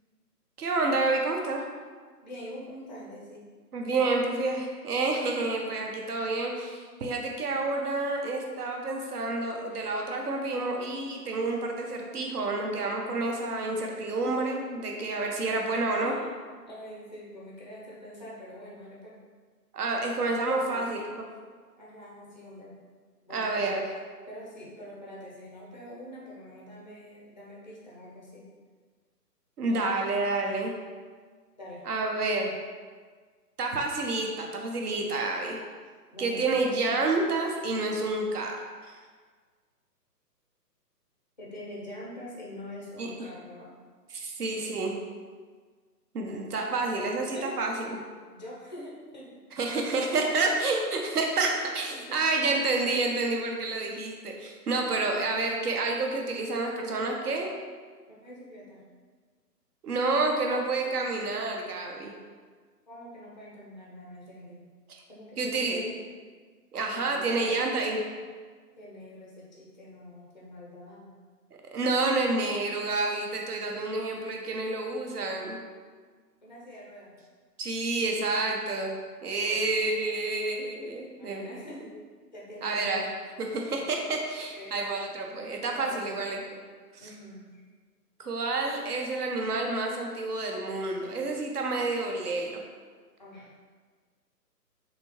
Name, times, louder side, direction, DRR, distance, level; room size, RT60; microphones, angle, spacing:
voice 1, 0.6-1.7 3.7-16.1 19.7-21.3 23.3-23.8 29.6-30.8 31.9-32.5 33.6-35.6 36.2-38.6 38.8-39.0 43.0-43.1 44.1-45.0 46.1-48.0 49.6-57.5 59.8-62.1 65.4-65.8 66.7-68.0 71.7-75.6 77.6-79.0 79.2-81.5 82.6-83.1 83.4-86.4 86.9-87.1 88.2-92.6, right 3 dB, 65° right, 1 dB, 0.7 m, -29 dB
voice 2, 2.2-3.4 3.8-4.2 10.0-10.2 16.0-16.3 16.6-19.2 20.2-20.9 21.8-22.8 23.2-23.8 24.3-28.5 29.6-29.9 31.6-31.8 34.9-35.0 36.1-36.5 41.4-43.8 47.0-47.6 48.3-49.4 49.9-50.2 51.4-52.2 58.1-58.8 62.9-64.7 65.1-66.1 66.8-67.6 68.8-71.1 71.7-72.2 76.4-77.2 79.3-79.7 80.0-80.1 81.1-81.9 82.3-82.9 84.5-84.8 85.7-86.1 87.0-87.6 93.2-93.5, left 1 dB, 30° left, -5 dB, 0.4 m, -45 dB
3.3 x 2.8 x 2.9 m, 1.5 s
figure-of-eight pair, 140°, 49 cm